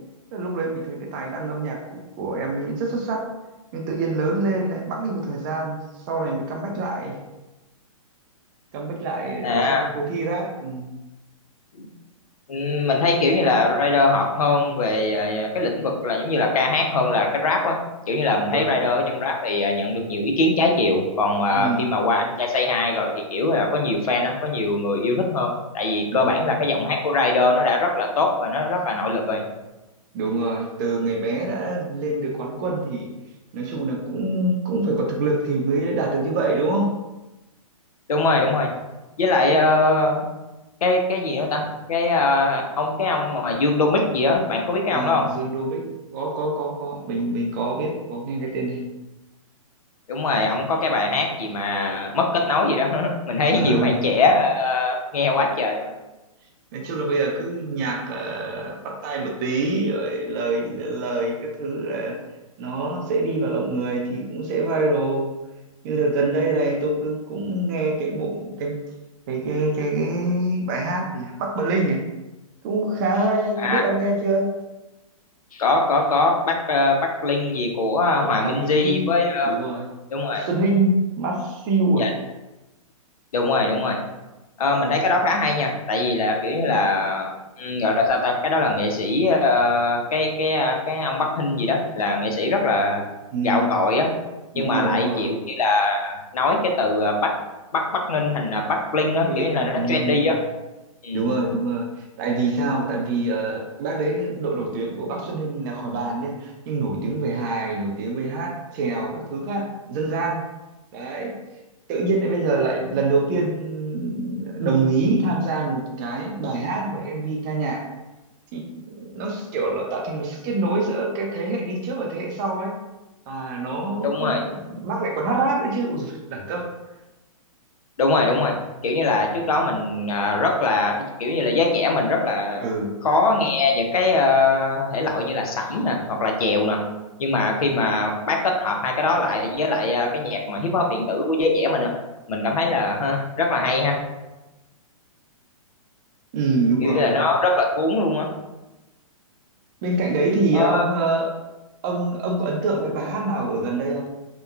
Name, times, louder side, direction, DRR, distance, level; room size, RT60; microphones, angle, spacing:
voice 1, 0.3-3.2 3.7-5.8 6.1-7.1 8.7-10.9 18.5-18.8 21.5-21.9 26.1-26.4 30.1-33.1 33.5-36.9 44.9-45.8 46.1-48.8 53.5-54.0 56.7-62.2 62.6-65.3 65.8-68.8 69.3-72.0 72.6-74.5 78.2-79.1 79.4-79.9 80.3-82.1 86.6-86.8 93.3-93.7 94.5-95.3 99.3-100.2 101.1-110.4 110.9-111.3 111.9-117.9 118.5-122.7 123.3-126.7 132.6-132.9 146.3-147.0 149.8-151.3 151.8-154.0, right 2 dB, 35° right, 1 dB, 0.5 m, -25 dB
voice 2, 9.4-9.9 11.7-11.9 12.5-17.8 18.1-29.4 38.1-38.7 39.2-40.3 40.8-45.3 50.1-55.9 73.6-73.8 75.5-79.5 80.1-80.5 82.0-82.1 83.3-84.0 84.6-87.3 87.6-93.1 93.4-94.1 94.6-97.3 97.7-100.4 101.0-101.3 124.0-124.4 128.0-128.6 128.8-132.6 133.0-136.9 137.2-141.9 142.3-144.0 146.8-148.3 150.5-150.8, left 3 dB, 85° left, 2 dB, 0.6 m, -22 dB
2.9 x 2.2 x 2.3 m, 1.0 s
hypercardioid pair, 140°, 18 cm